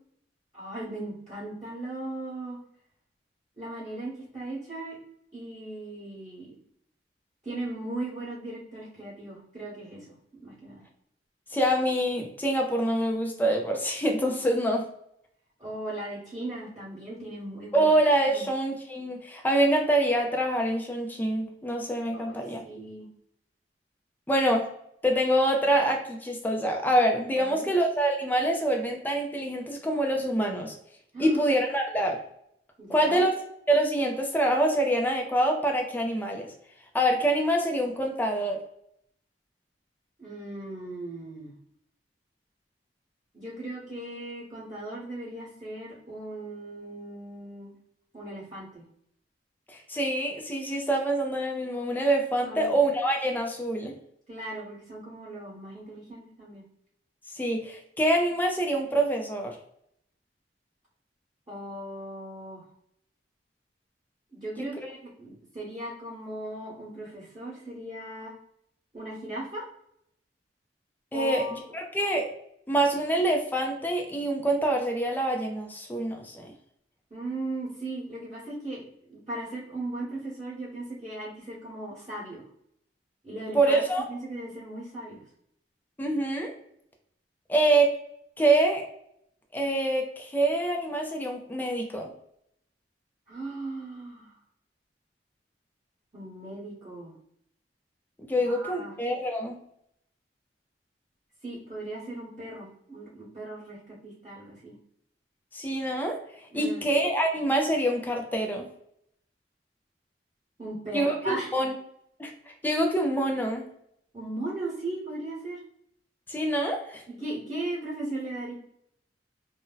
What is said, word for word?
Ay, me encantan los, la manera en que está hecha y tiene muy buenos directores creativos. Creo que es eso, más que nada. Sí, a mí Singapur no me gusta de por sí, entonces no. O la de China también tiene muy buenos Hola, de directores. Chongqing. A mí me encantaría trabajar en Chongqing. No sé, me Ay, encantaría. sí. Bueno, te tengo otra aquí chistosa. A ver, A digamos que ver. los animales se vuelven tan inteligentes como los humanos y pudieran hablar. ¿Cuál de los, ¿Ya? de los siguientes trabajos serían adecuados para qué animales? A ver, ¿qué animal sería un contador? Mm, yo creo que contador debería ser un, un elefante. Sí, sí, sí, estaba pensando en el mismo, un elefante o una Son, ballena azul. claro, porque son como los más inteligentes también. Sí, ¿qué animal sería un profesor? O yo Yo creo creo. que sería como un profesor, sería una jirafa Eh, yo o creo que más un elefante y un contador sería la ballena azul, no sé. mm, sí, lo que pasa es que para ser un buen profesor yo pienso que hay que ser como sabio. Y los Por eso, elefantes pienso que deben ser muy sabios. ujú, eh, ¿qué, eh, ¿qué animal sería un médico? ¡Ah! Un médico. Yo digo que un Ah, perro. sí, podría ser un perro, un, un perro rescatista, algo así. ¿Sí, no? ¿Y Mm, qué animal sería un cartero? un Yo perro. digo que un Ah, mono. Yo digo que un mono. un mono, sí, podría ser. ¿Sí, no? ¿Y ¿Qué, qué profesión le daría?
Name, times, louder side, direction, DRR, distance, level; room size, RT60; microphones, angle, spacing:
voice 1, 0.5-2.6 3.6-5.0 5.3-6.5 7.4-10.1 10.4-10.8 15.6-17.9 18.3-18.5 22.1-23.1 27.4-27.7 31.1-31.5 32.8-33.2 40.2-41.5 43.3-47.7 48.1-48.8 52.4-52.8 54.3-56.6 61.5-62.6 64.3-68.3 68.9-69.6 71.1-71.6 77.1-78.8 79.1-82.4 83.2-83.8 84.1-85.2 93.3-94.4 96.1-97.1 98.3-98.9 101.4-104.7 106.5-106.9 110.6-111.5 114.1-115.6 117.1-118.5, right 2 dB, 30° right, -8 dB, 1.1 m, -37 dB
voice 2, 11.5-14.8 17.7-22.6 24.3-24.7 25.0-30.7 31.2-32.2 32.9-33.3 33.7-36.5 36.9-38.6 49.7-53.9 57.3-59.6 64.6-64.7 71.1-72.3 72.7-76.5 83.5-84.0 86.0-86.5 87.5-88.0 88.4-88.9 89.5-92.1 98.2-99.6 105.5-106.2 106.5-108.7 110.9-111.2 111.5-111.7 112.2-112.3 112.6-113.7 116.3-117.0, right 1 dB, 10° left, 1 dB, 0.4 m, -25 dB
2.6 x 2.1 x 3.8 m, 0.73 s
head